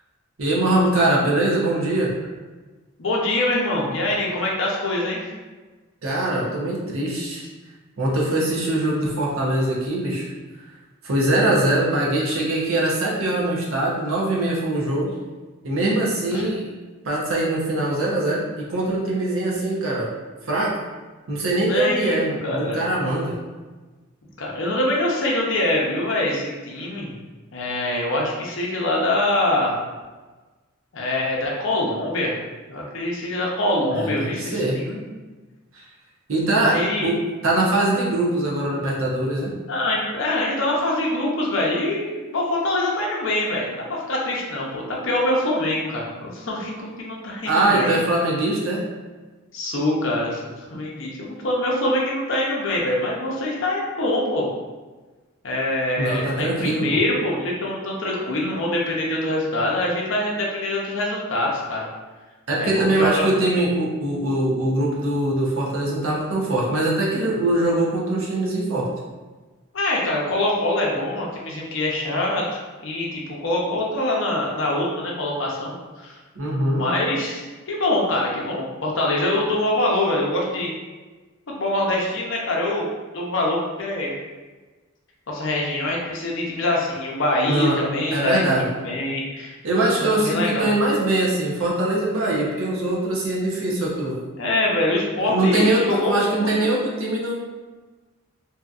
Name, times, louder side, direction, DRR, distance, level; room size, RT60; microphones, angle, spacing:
voice 1, 0.4-2.1 6.0-7.4 8.0-10.3 11.0-15.1 15.6-16.7 17.0-20.1 20.4-20.8 21.3-23.3 33.9-34.8 35.7-35.8 36.3-39.5 47.5-48.8 56.0-56.9 62.5-68.9 76.4-76.8 87.5-87.8 88.1-88.7 89.6-94.2 95.2-97.3, right 1 dB, 70° right, -4 dB, 0.6 m, -22 dB
voice 2, 3.0-5.2 16.3-16.5 21.6-22.2 22.4-22.9 24.4-27.1 27.5-29.7 30.9-32.4 32.7-35.0 36.6-37.1 39.7-47.9 49.5-50.4 50.7-54.5 55.4-61.9 62.6-63.3 69.7-76.2 76.7-80.7 81.5-82.9 83.1-84.1 85.3-89.6 90.0-90.7 94.4-96.7, left 1 dB, 60° left, -2 dB, 0.6 m, -24 dB
2.7 x 2.5 x 2.3 m, 1.3 s
head